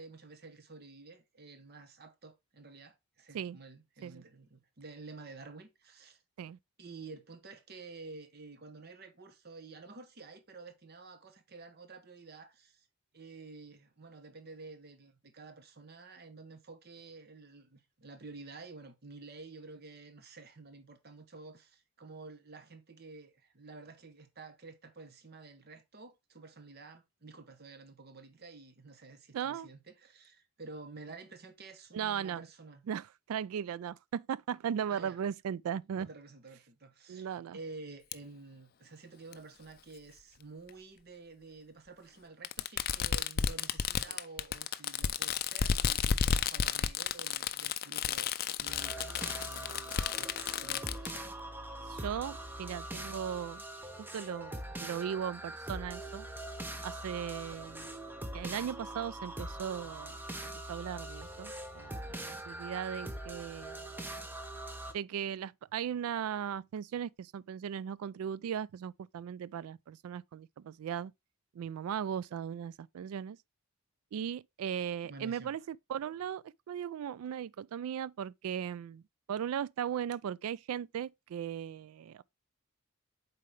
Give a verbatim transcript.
muchas veces el que sobrevive, el más apto, en realidad. Es sí, como el, el, sí, sí. El, el lema de Darwin. Sí. Y el punto es que eh, cuando no hay recursos, y a lo mejor sí hay, pero destinado a cosas que dan otra prioridad, eh, bueno, depende de, de, de cada persona en donde enfoque el, la prioridad. Y bueno, Milei yo creo que, no sé, no le importa mucho como la gente que, la verdad es que está, quiere estar por encima del resto, su personalidad. Disculpa, estoy hablando un poco de política y no sé si es ¿No? presidente, pero me da la impresión que es una no, no, persona. No, tranquilo, no. No me ah, representa. No te representa, perfecto. No, no. Eh, en, o sea, siento que es una persona que es muy de, de, de pasar por encima del resto si es que lo necesita o, o si lo puede hacer, si para el nivel o el Yo, mira, tengo, justo lo, lo vivo en persona eso. Hace, el año pasado se empezó hablar de eso, la posibilidad de que, de que las, hay unas pensiones que son pensiones no contributivas, que son justamente para las personas con discapacidad. Mi mamá goza de una de esas pensiones y eh, me parece, por un lado, es medio como una dicotomía, porque por un lado está bueno porque hay gente que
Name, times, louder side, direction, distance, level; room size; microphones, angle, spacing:
voice 1, 0.0-6.2 6.8-12.9 13.1-32.8 34.9-35.2 35.9-51.2 75.1-75.5, right 3 dB, 45° right, 0.9 m, -51 dB
voice 2, 29.3-29.7 31.9-32.5 32.9-36.1 37.1-37.6 51.9-53.6 54.0-56.3 56.8-57.9 58.3-60.2 60.7-63.9 64.9-71.1 71.5-73.4 74.1-79.0 79.3-82.2, right 8 dB, 80° right, 0.3 m, -37 dB
Fireworks, 38.1-38.2 39.3-39.4 40.7-40.8 42.4-51.2, left 7 dB, 45° left, 0.4 m, -32 dB
sound 1, 48.7-64.9, right 1 dB, 10° right, 0.6 m, -42 dB
7.6 x 4.3 x 3.2 m
head